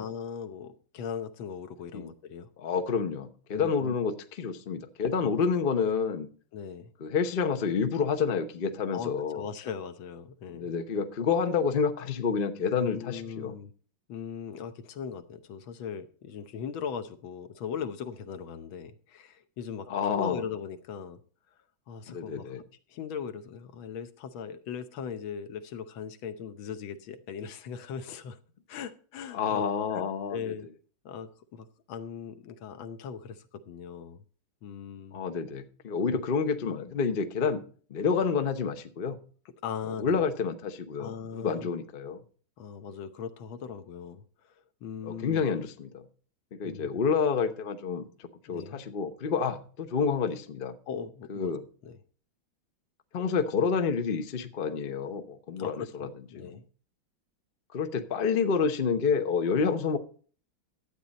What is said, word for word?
아 뭐 계단 같은 거 오르고 이런 특히 것들이요? 아 그럼요. 계단 음. 오르는 거 특히 좋습니다. 계단 오르는 거는 네. 그 헬스장 가서 일부러 하잖아요, 기계 아 그쵸. 타면서. 맞아요, 맞아요. 예. 네네. 그러니까 그거 한다고 생각하시고 그냥 계단을 타십시오. 음. 음. 아 괜찮은 것 같네요. 저 사실 요즘 좀 힘들어 가지고 저 원래 무조건 계단으로 가는데 요즘 막 피곤하고 아. 이러다 보니까 아 자꾸 막 네네네. 히 힘들고 이래서 그냥 '아 엘리베이터 타자. 엘리베이터 타면 이제 랩실로 가는 시간이 좀 더 늦어지겠지.' 약간 이런 생각하면서 막 아아아 예. 네네. 아 그 막 안 그러니까 안 타고 그랬었거든요. 음. 아 네네. 그러니까 오히려 그런 게 좀 아 근데 인제 계단 내려가는 건 하지 마시고요. 어 아 네. 올라갈 때만 타시고요. 그거 안 아. 좋으니까요. 아 맞아요. 그렇다고 하더라고요. 어 음. 굉장히 안 좋습니다. 그러니까 이제 음. 올라갈 때만 좀 적극적으로 네. 타시고 그리고 아 또 좋은 거 한 가지 있습니다. 어어 뭐 뭐죠? 그 네. 평소에 걸어 다닐 일이 있으실 거 아니에요, 뭐 건물 아 그렇죠. 안에서라든지요. 네. 그럴 때 빨리 걸으시는 게 어 열량 소모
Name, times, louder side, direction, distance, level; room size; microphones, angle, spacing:
voice 1, 0.0-2.5 3.5-3.9 6.5-6.9 8.9-10.7 12.8-13.7 14.1-19.9 20.1-21.2 21.9-22.5 22.9-28.4 28.7-30.0 30.3-30.7 31.0-34.2 34.6-35.2 36.0-36.2 39.4-40.2 41.0-41.7 42.6-44.2 44.8-45.5 46.6-46.9 48.5-48.8 50.9-51.5 51.8-52.0 55.6-56.6, left 7 dB, 75° left, 1.7 m, -39 dB
voice 2, 2.6-6.3 7.0-9.4 10.5-13.5 19.9-20.4 22.1-22.6 29.3-30.5 35.1-37.6 37.9-39.2 40.0-42.2 45.1-46.0 46.6-48.1 48.5-50.7 51.3-51.6 53.1-56.1 56.3-56.6 57.7-60.0, left 5 dB, 45° left, 0.7 m, -29 dB
12.0 x 8.6 x 4.1 m
omnidirectional pair, 2.2 m